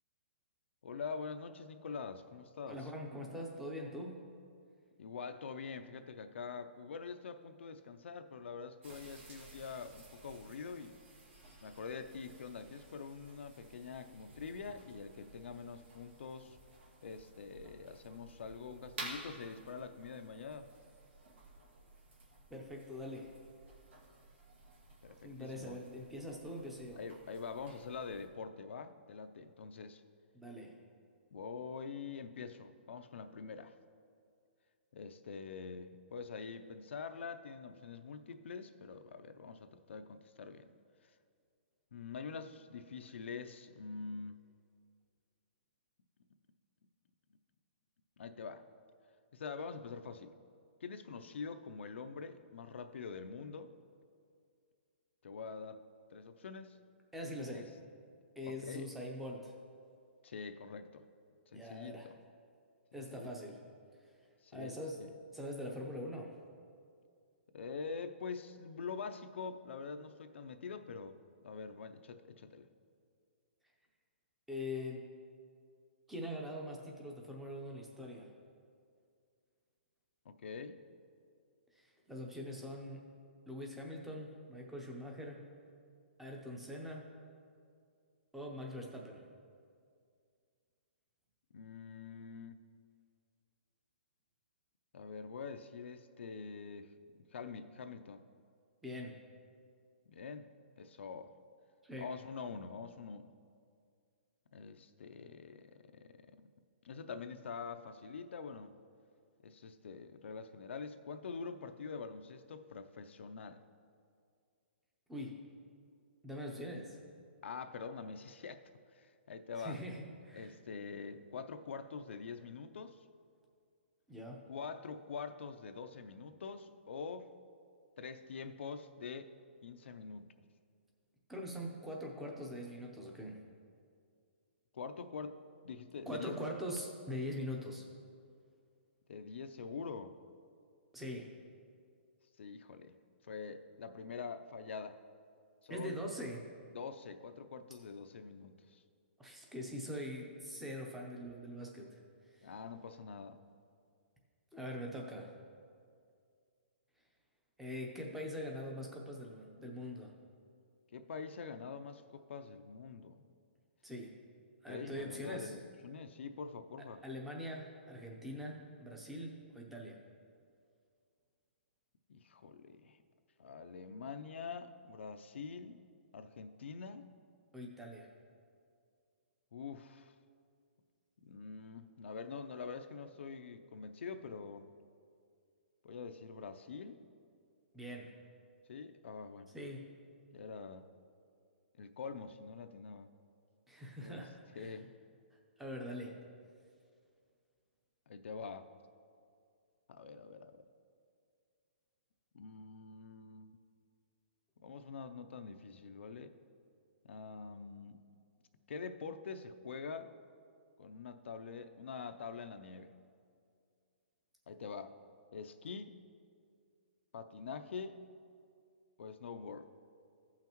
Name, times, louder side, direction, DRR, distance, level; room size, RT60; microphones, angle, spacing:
voice 1, 0.8-2.9 5.0-11.0 11.6-16.6 17.0-20.7 25.0-25.8 27.0-30.0 31.3-33.7 34.9-40.7 41.9-44.4 48.2-48.6 49.3-50.3 50.8-53.7 55.2-55.8 56.1-56.8 57.5-57.7 58.5-58.8 60.2-61.0 61.5-62.1 63.1-63.3 64.4-65.1 67.5-71.2 71.4-72.7 80.3-80.8 91.5-92.6 94.9-96.9 97.3-98.2 100.1-100.5 100.8-101.3 102.0-103.3 104.5-106.4 106.8-108.7 109.4-113.6 117.4-118.6 118.9-119.8 120.4-123.0 124.5-127.3 128.0-129.3 129.6-130.3 134.7-136.5 139.1-140.2 142.4-142.9 143.3-145.0 145.6-146.0 146.7-148.8 152.4-153.4 160.9-163.2 164.7-167.0 172.1-173.0 173.4-175.8 176.1-177.1 179.5-180.1 181.2-184.7 185.8-187.0 188.7-189.5 190.3-190.9 191.7-193.1 194.0-194.2 194.6-194.9 198.1-198.7 199.9-200.6 202.3-203.5 204.6-206.3 207.0-208.0 208.7-210.1 210.8-213.0 214.5-215.0 215.3-216.0 217.1-218.0 219.0-219.7, left 5 dB, 70° left, 8 dB, 0.5 m, -45 dB
voice 2, 2.7-4.2 22.5-23.3 25.2-27.0 30.3-30.8 57.1-57.7 58.4-59.5 61.5-62.1 62.9-63.6 64.5-65.0 65.3-66.3 74.5-75.1 76.1-78.3 81.8-83.0 83.5-85.4 86.2-87.1 88.3-89.2 98.8-99.2 101.8-102.1 115.1-115.4 116.2-117.0 119.6-120.5 124.1-124.4 131.3-133.4 136.1-137.9 140.9-141.3 145.7-146.5 149.2-152.0 152.3-152.5 154.5-155.3 157.6-160.1 163.8-164.1 164.6-165.5 167.0-170.0 177.5-178.1 187.7-188.1 189.5-189.9 193.7-194.8 195.6-196.2, left 1 dB, 5° right, 0 dB, 0.7 m, -43 dB
sound 1, 8.8-28.3, right 2 dB, 75° right, 2.1 m, -54 dB
15.5 x 5.7 x 3.0 m, 2.2 s
hypercardioid pair, 165°, 6 cm